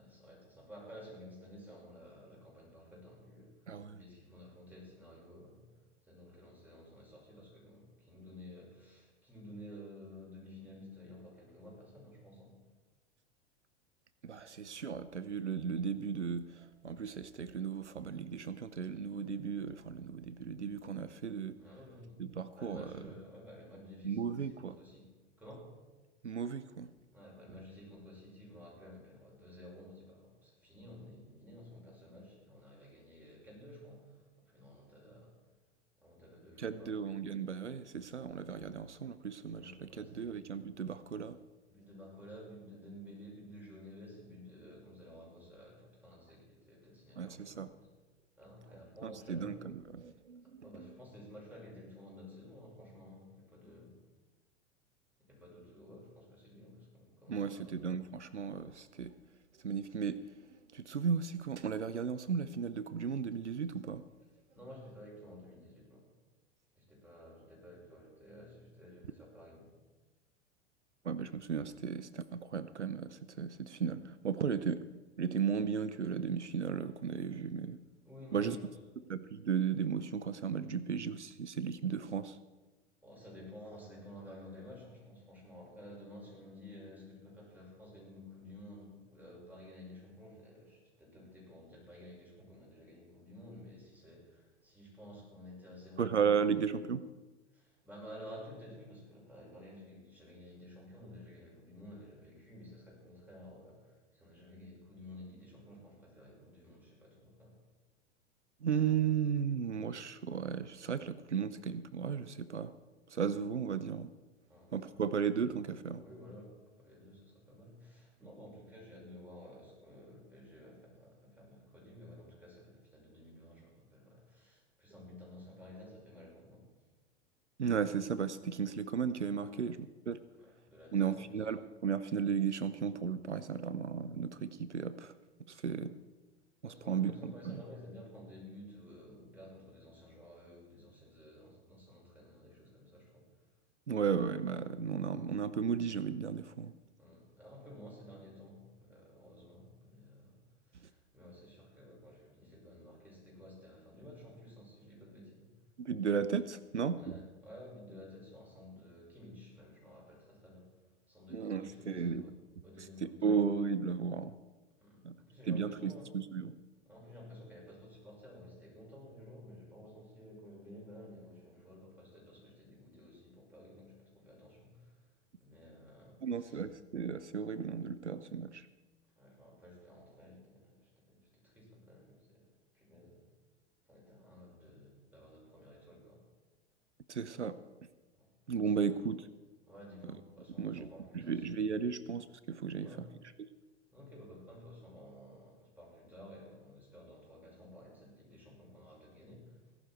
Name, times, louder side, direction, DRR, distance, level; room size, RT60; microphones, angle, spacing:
voice 1, 0.0-5.7 6.0-12.6 21.5-22.3 22.5-25.1 25.4-25.8 27.1-35.3 36.0-36.9 39.6-40.4 41.7-47.9 48.4-49.6 50.4-54.0 55.2-57.7 64.5-66.1 66.7-69.7 78.0-78.7 83.0-96.6 97.5-107.6 114.5-115.2 116.0-126.7 129.4-129.6 130.4-131.3 136.6-143.3 147.0-150.4 150.7-155.5 156.9-160.8 161.1-162.4 162.6-163.3 164.8-166.1 166.8-175.0 175.4-176.6 179.2-183.3 183.9-186.3 188.1-189.0 189.7-191.7 192.7-193.1 193.9-199.6, left 1 dB, 5° right, -4 dB, 6.2 m, -53 dB
voice 2, 3.7-4.0 14.2-21.6 22.2-22.9 24.0-24.8 26.2-26.9 36.6-41.4 47.2-47.7 49.0-50.7 57.3-59.1 59.5-64.0 71.0-74.8 75.2-77.8 78.3-78.6 79.1-82.4 96.0-97.0 108.6-112.7 113.1-114.1 114.7-116.0 127.6-130.2 130.9-135.1 135.4-136.0 136.6-137.6 143.9-146.7 150.7-150.9 155.8-157.2 161.3-162.2 162.8-164.4 165.0-165.2 165.5-166.6 176.2-178.7 187.1-187.6 188.5-189.2 190.6-193.1 193.4-193.5, right 6 dB, 85° right, 15 dB, 0.7 m, -35 dB
17.5 x 11.5 x 4.6 m, 1.2 s
figure-of-eight pair, 95°, 34 cm